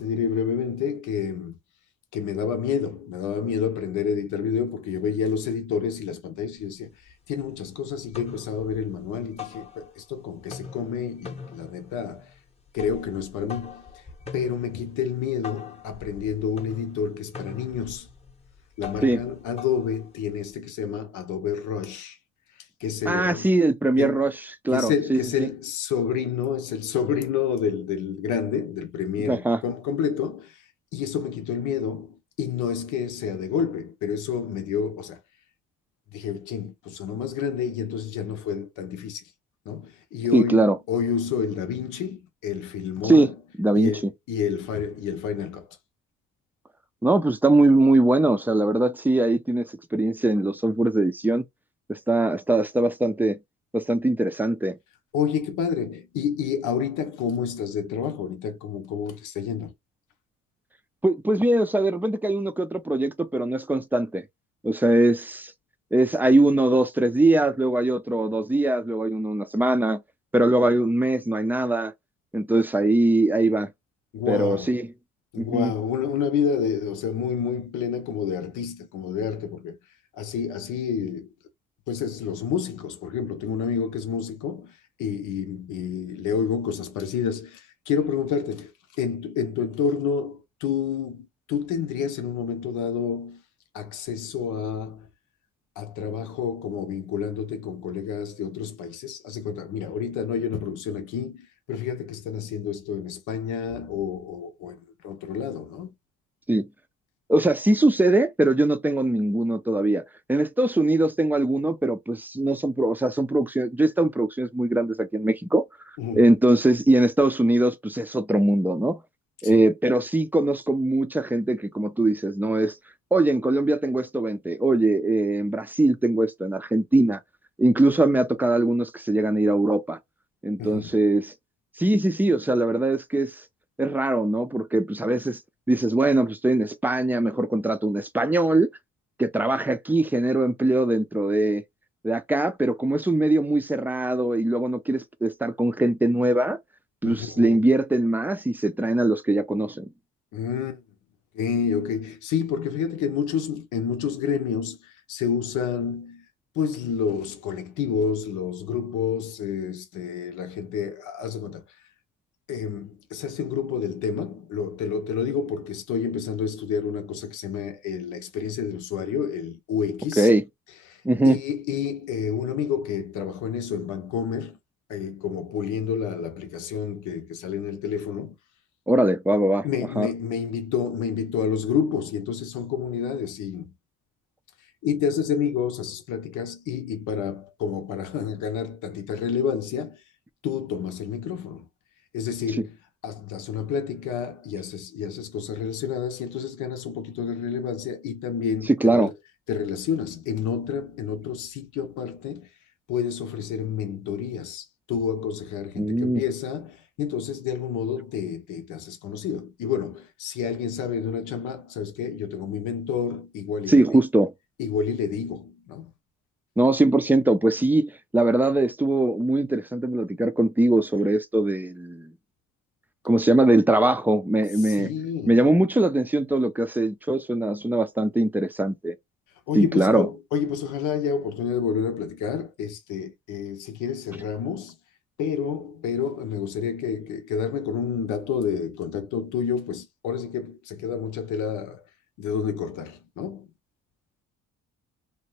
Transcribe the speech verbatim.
te diré brevemente que, que me daba miedo, me daba miedo aprender a editar video porque yo veía los editores y las pantallas y decía, tiene muchas cosas, y yo empezaba a ver el manual y dije, esto con qué se come, y la neta creo que no es para mí. Pero me quité el miedo aprendiendo un editor que es para niños. La marca sí. Adobe tiene este que se llama Adobe Rush. Que es el, ah, sí, el Premiere Rush, claro. Que es el, sí, que sí. es el sobrino, es el sobrino del, del grande, del Premiere com, completo, y eso me quitó el miedo, y no es que sea de golpe, pero eso me dio, o sea, dije, ching, pues sonó más grande, y entonces ya no fue tan difícil, ¿no? Y hoy, sí, claro. hoy uso el DaVinci, el Filmora, sí, DaVinci. Y, el, y, el, y el Final Cut. No, pues está muy, muy bueno, o sea, la verdad sí, ahí tienes experiencia en los softwares de edición. Está, está, está bastante, bastante interesante. Oye, qué padre. Y, y ahorita, ¿cómo estás de trabajo? Ahorita, ¿cómo, cómo te está yendo? Pues, pues bien, o sea, de repente que hay uno que otro proyecto, pero no es constante. O sea, es, es hay uno, dos, tres días, luego hay otro, dos días, luego hay uno, una semana, pero luego hay un mes, no hay nada. Entonces ahí, ahí va. Wow. Pero sí. Wow, una, una vida de, o sea, muy, muy plena como de artista, como de arte, porque así, así... Pues es los músicos, por ejemplo, tengo un amigo que es músico y, y, y le oigo cosas parecidas. Quiero preguntarte, en tu, en tu entorno, ¿tú, ¿tú tendrías en un momento dado acceso a, a trabajo como vinculándote con colegas de otros países? Haz de cuenta, mira, ahorita no hay una producción aquí, pero fíjate que están haciendo esto en España o, o, o en otro lado, ¿no? Sí. O sea, sí sucede, pero yo no tengo ninguno todavía. En Estados Unidos tengo alguno, pero pues no son, o sea, son producciones. Yo he estado en producciones muy grandes aquí en México, uh-huh. entonces, y en Estados Unidos, pues es otro mundo, ¿no? Sí. Eh, pero sí conozco mucha gente que, como tú dices, no es, oye, en Colombia tengo esto, vente, oye, eh, en Brasil tengo esto, en Argentina. Incluso me ha tocado algunos que se llegan a ir a Europa. Entonces, uh-huh. sí, sí, sí, o sea, la verdad es que es, es raro, ¿no? Porque pues a veces dices, bueno, pues estoy en España, mejor contrato un español que trabaje aquí, genero empleo dentro de, de acá, pero como es un medio muy cerrado y luego no quieres estar con gente nueva, pues le invierten más y se traen a los que ya conocen. Mm, ok, ok. Sí, porque fíjate que en muchos, en muchos gremios se usan pues los colectivos, los grupos, este, la gente, haz de cuenta. Eh, se hace un grupo del tema, lo, te, lo, te lo digo porque estoy empezando a estudiar una cosa que se llama eh, la experiencia del usuario, el U X. Okay. Uh-huh. Y, y eh, un amigo que trabajó en eso en Vancomer, eh, como puliendo la, la aplicación que, que sale en el teléfono. Órale, va, va, va. Me, me, me, invitó, me invitó a los grupos y entonces son comunidades y, y te haces amigos, haces pláticas y, y para, como para ganar tantita relevancia, tú tomas el micrófono. Es decir, sí. das una plática y haces, y haces cosas relacionadas y entonces ganas un poquito de relevancia y también sí, claro. te relacionas. En, otra, en otro sitio aparte puedes ofrecer mentorías, tú aconsejar gente mm. que empieza y entonces de algún modo te, te, te haces conocido. Y bueno, si alguien sabe de una chamba, ¿sabes qué? Yo tengo mi mentor, igual y, sí, le, justo. igual y le digo, ¿no? No, cien por ciento, pues sí, la verdad estuvo muy interesante platicar contigo sobre esto del, ¿cómo se llama? Del trabajo. Me, sí. me, me llamó mucho la atención todo lo que has hecho, suena, suena bastante interesante. Oye, sí, pues, claro. Oye, pues ojalá haya oportunidad de volver a platicar. Este, eh, si quieres cerramos, pero, pero me gustaría que, que quedarme con un dato de contacto tuyo, pues ahora sí que se queda mucha tela de dónde cortar, ¿no?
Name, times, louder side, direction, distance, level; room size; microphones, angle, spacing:
voice 1, 0.0-1.6 2.1-12.3 12.7-13.8 14.3-18.1 18.8-22.2 22.6-23.5 24.0-24.3 24.7-30.6 30.9-35.2 36.1-39.2 39.7-43.3 43.8-45.7 55.1-59.7 74.1-74.8 75.3-79.8 80.1-81.3 81.9-88.7 89.0-93.4 93.7-95.1 95.8-105.9 116.0-116.3 119.4-119.6 130.6-130.9 147.0-147.6 150.3-150.8 151.3-156.2 156.6-161.6 162.5-170.3 170.9-174.6 174.9-178.3 179.6-183.7 184.8-190.0 190.4-191.7 192.1-192.8 193.0-199.1 199.5-202.5 202.9-214.0 214.6-215.9 224.6-225.4 229.5-234.7 235.2-241.8 242.2-243.5, left 7 dB, 85° left, 0.8 m, -29 dB
sound 1, 6.6-6.7 7.0-7.6 7.9-10.1 10.4-20.5, left 6 dB, 20° left, 0.8 m, -42 dB
voice 2, 23.1-24.3 24.6-25.5 29.3-29.6 40.3-40.8 43.0-43.3 43.6-44.1 47.0-49.6 49.9-51.4 51.9-53.4 53.7-54.8 61.0-64.2 64.6-65.5 65.9-70.0 70.3-71.9 72.3-73.7 74.3-74.9 75.4-75.7 106.5-106.7 107.3-110.0 110.3-115.6 116.1-119.0 119.4-122.7 123.1-127.2 127.6-130.0 130.4-131.3 131.8-133.4 133.8-135.4 135.7-138.7 139.2-141.6 142.0-146.6 147.0-149.9 170.2-170.4 171.0-171.4 178.9-179.7 180.0-180.1 198.8-199.1 205.8-206.2 213.7-214.3 216.6-222.1 223.0-224.9 225.3-228.9 229.5-230.1, right 2 dB, 5° right, 0.4 m, -21 dB
2.9 x 2.2 x 2.9 m
cardioid pair, 90°, 30 cm